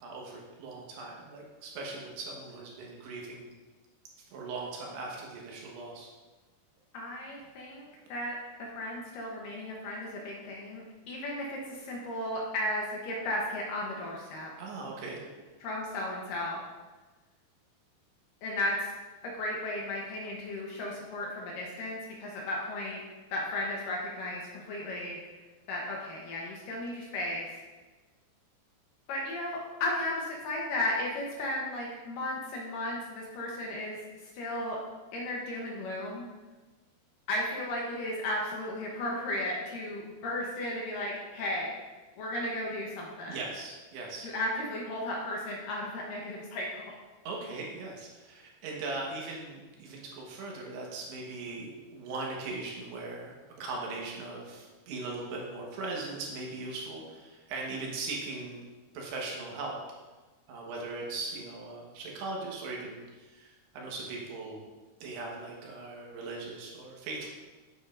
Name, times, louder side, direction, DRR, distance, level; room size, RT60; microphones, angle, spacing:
voice 1, 0.0-3.5 4.3-6.1 14.6-15.2 43.3-44.3 47.2-58.7 58.9-59.8 60.5-64.6 65.0-67.3, right 3 dB, 80° right, -2 dB, 3.4 m, -39 dB
voice 2, 6.9-14.5 15.6-16.6 18.4-18.9 19.2-23.0 23.3-25.2 25.7-27.5 29.1-34.0 34.3-34.8 35.1-36.2 37.3-41.7 42.2-43.4 44.2-46.9, left 1 dB, 70° left, -2 dB, 2.3 m, -35 dB
9.1 x 7.9 x 2.6 m, 1.2 s
omnidirectional pair, 4.7 m